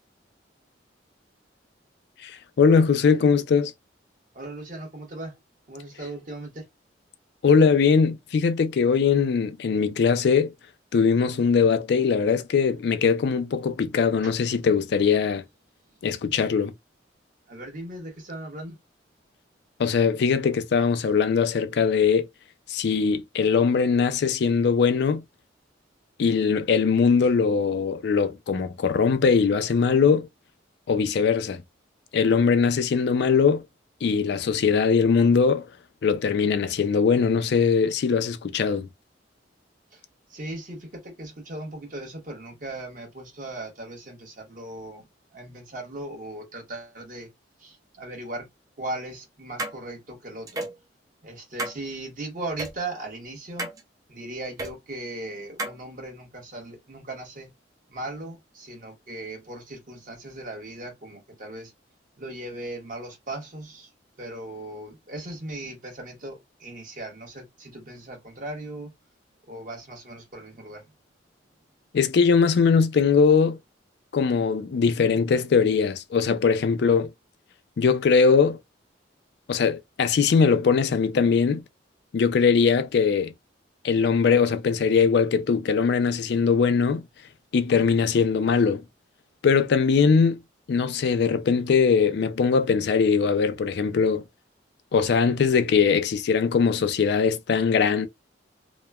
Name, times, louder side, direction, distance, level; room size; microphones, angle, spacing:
voice 1, 2.2-3.7 7.4-10.5 10.9-15.4 16.0-16.7 19.8-22.3 22.7-25.2 26.2-30.3 30.9-31.6 32.1-33.6 34.0-35.7 36.0-38.9 71.9-73.6 74.1-77.1 77.8-78.6 79.5-81.6 82.1-83.3 83.8-87.0 87.5-88.8 89.4-90.4 90.7-94.2 94.9-98.1, left 5 dB, 65° left, 0.4 m, -21 dB
voice 2, 4.3-5.4 5.7-6.6 14.2-14.3 17.5-18.8 39.9-40.0 40.3-45.1 45.3-47.3 47.6-48.5 48.8-50.7 51.2-53.7 54.1-57.5 57.9-61.7 62.2-63.9 64.2-68.9 69.5-70.8, right 2 dB, 45° right, 1.1 m, -38 dB
sound 1, 49.6-49.8 50.5-50.8 51.6-51.8 52.6-52.7 53.6-53.8 54.6-54.7 55.6-55.8, right 1 dB, 20° right, 0.4 m, -31 dB
2.9 x 2.1 x 2.2 m
head